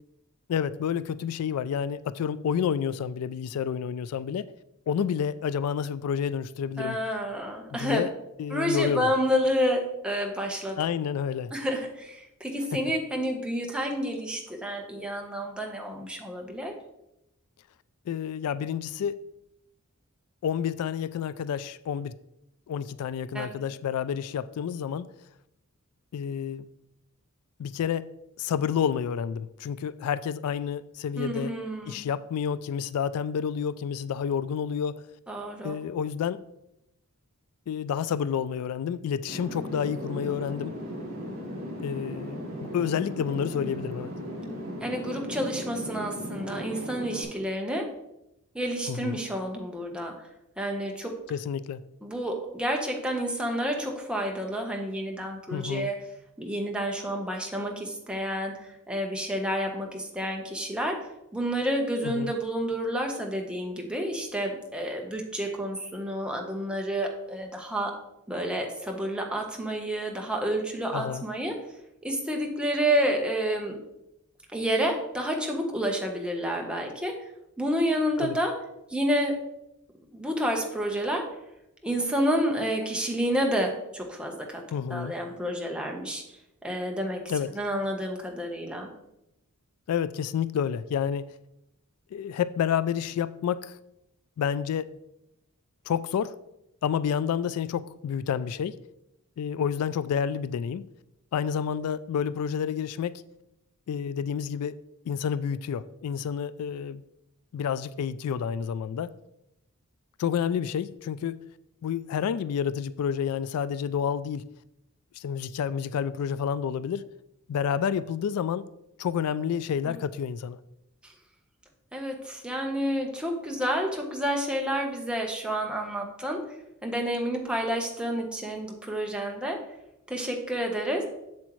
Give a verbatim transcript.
Evet, böyle kötü bir şeyi var. Yani, atıyorum oyun oynuyorsam bile, bilgisayar oyunu oynuyorsam bile onu bile acaba nasıl bir projeye dönüştürebilirim A! diye, eee, Proje yoruyorum. bağımlılığı, eee, başladı. Aynen öyle. Peki seni, hani, büyüten, geliştiren iyi anlamda ne olmuş olabilir? Eee, ya, birincisi on bir tane yakın arkadaş, on bir on iki tane yakın Evet. arkadaş beraber iş yaptığımız zaman, eee, bir kere sabırlı olmayı öğrendim. Çünkü herkes aynı seviyede Hımm. iş yapmıyor. Kimisi daha tembel oluyor, kimisi daha yorgun oluyor. Doğru. Eee, o yüzden, eee, daha sabırlı olmayı öğrendim. İletişim çok daha iyi kurmayı öğrendim. Eee, özellikle bunları söyleyebilirim, evet. Yani, grup çalışmasını aslında, insan ilişkilerini Hı hı. geliştirmiş oldun burada. Yani, çok Kesinlikle. bu gerçekten insanlara çok faydalı. Hani, yeniden Hı hı. projeye, yeniden şu an başlamak isteyen, eee, bir şeyler yapmak isteyen kişiler bunları göz Hı hı. önünde bulundururlarsa dediğin gibi, işte, eee, bütçe konusunu, adımları, eee, daha böyle sabırlı atmayı, daha ölçülü Hı hı. atmayı, istedikleri, emm, yere daha çabuk ulaşabilirler belki. Bunun yanında Tabii. da yine bu tarz projeler insanın, eee, kişiliğine de çok fazla Hı katkı hı. sağlayan projelermiş, eee, demek Evet. istedin anladığım kadarıyla. Evet, kesinlikle öyle. Yani, eee, hep beraber iş yapmak bence çok zor ama bir yandan da seni çok büyüten bir şey. Eee, o yüzden çok değerli bir deneyim. Aynı zamanda böyle projelere girişmek, eee, dediğimiz gibi insanı büyütüyor. İnsanı, eee, birazcık eğitiyor da aynı zamanda. Çok önemli bir şey. Çünkü bu herhangi bir yaratıcı proje, yani, sadece doğal değil, işte, müzikal müzikal bir proje falan da olabilir. Beraber yapıldığı zaman çok önemli şeyler katıyor insana. Evet, yani, çok güzel, çok güzel şeyler bize şu an anlattın. Deneyimini paylaştığın için bu projende teşekkür ederiz.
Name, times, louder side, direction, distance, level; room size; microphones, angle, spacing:
voice 1, 0.5-4.5 4.9-7.0 7.7-8.1 8.4-9.1 10.8-11.5 12.7-12.8 18.1-19.3 20.4-22.1 22.7-25.1 26.1-26.7 27.6-28.1 28.4-31.5 31.9-35.0 35.6-36.4 37.7-40.8 41.8-44.1 48.9-49.2 51.3-51.8 55.5-55.9 62.0-62.3 70.9-71.2 78.2-78.4 84.7-85.2 87.3-87.5 89.9-91.2 92.1-93.8 94.4-94.9 95.9-96.3 96.8-98.7 99.4-100.9 101.3-103.2 103.9-104.8 105.1-107.0 107.5-109.1 110.2-111.4 111.8-114.5 115.1-117.1 117.5-118.7 119.0-120.6, left 8 dB, 80° left, 0.3 m, -29 dB
voice 2, 6.8-8.0 8.5-10.8 11.5-16.7 23.3-23.5 31.2-31.9 35.3-35.8 44.8-47.8 48.5-50.1 50.6-51.1 52.0-55.9 56.4-61.0 61.3-67.9 68.3-71.5 72.0-73.8 74.5-77.1 77.6-78.5 78.9-79.3 80.1-81.2 81.8-84.6 84.9-86.2 86.6-87.2 87.5-88.9 119.8-119.9 121.0-121.1 121.9-126.4 126.8-129.6 130.1-131.0, equal, 5° right, 1.0 m, -29 dB
sound 1, 39.3-47.2, equal, 65° right, 2.6 m, -37 dB
7.6 x 7.2 x 3.1 m
head